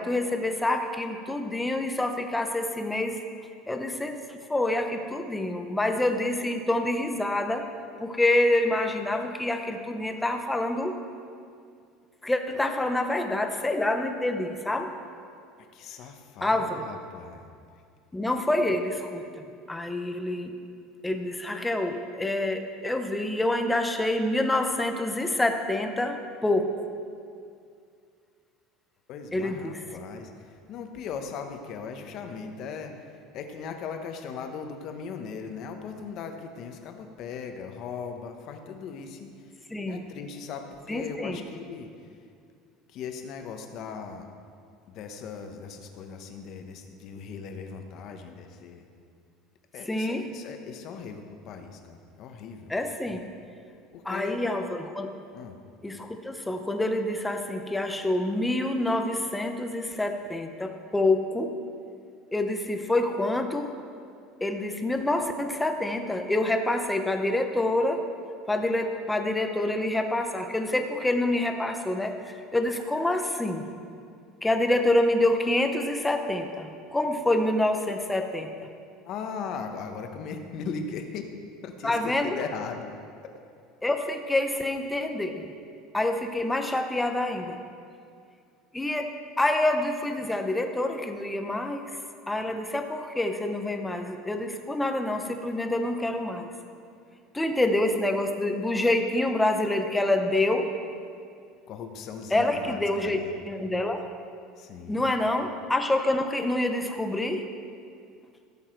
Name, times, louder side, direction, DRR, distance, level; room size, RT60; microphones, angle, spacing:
voice 1, 0.0-3.2 3.7-7.6 8.0-11.0 12.2-14.9 16.4-16.9 18.1-19.3 19.7-20.5 21.0-26.9 29.3-29.8 39.7-40.0 40.9-41.4 49.8-50.3 52.7-53.2 54.0-55.1 55.8-61.5 62.3-63.7 64.4-68.0 68.5-73.7 74.4-78.5 81.8-82.4 83.8-85.5 85.9-87.6 88.7-89.1 89.4-92.0 92.3-96.5 97.3-100.7 102.3-104.0 104.9-107.4, left 1 dB, 5° left, 5 dB, 0.6 m, -27 dB
voice 2, 15.7-17.5 29.1-41.9 42.9-44.3 44.9-48.9 49.7-52.7 53.9-54.4 55.3-55.6 79.0-81.3 81.6-82.9 83.3-83.4 101.7-103.4 104.6-105.2, left 6 dB, 40° left, 5 dB, 1.0 m, -38 dB
15.5 x 7.1 x 4.5 m, 2.3 s
cardioid pair, 165°, 0 cm